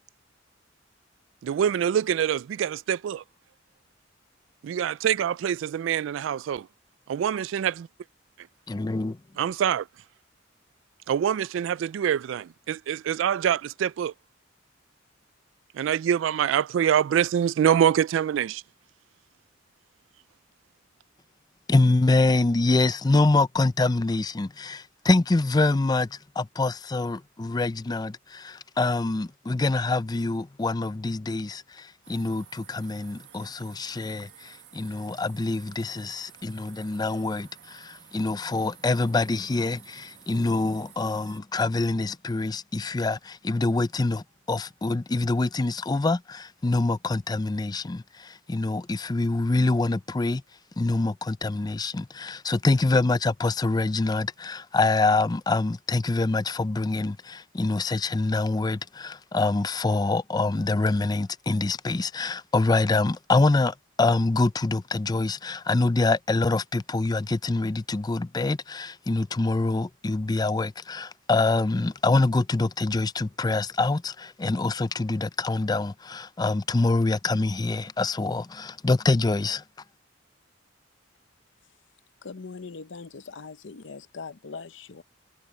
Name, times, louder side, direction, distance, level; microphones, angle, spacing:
voice 1, 1.4-3.2 4.6-6.7 7.1-7.9 9.4-9.9 11.1-14.1 15.7-18.6, right 9 dB, 80° right, 0.3 m, -25 dB
voice 2, 8.7-9.2 21.7-50.4 50.8-79.6, left 3 dB, 20° left, 0.4 m, -25 dB
sound 1, 32.0-41.4, right 10 dB, 65° right, 1.5 m, -52 dB
voice 3, 82.2-85.0, left 4 dB, 70° left, 0.7 m, -41 dB
head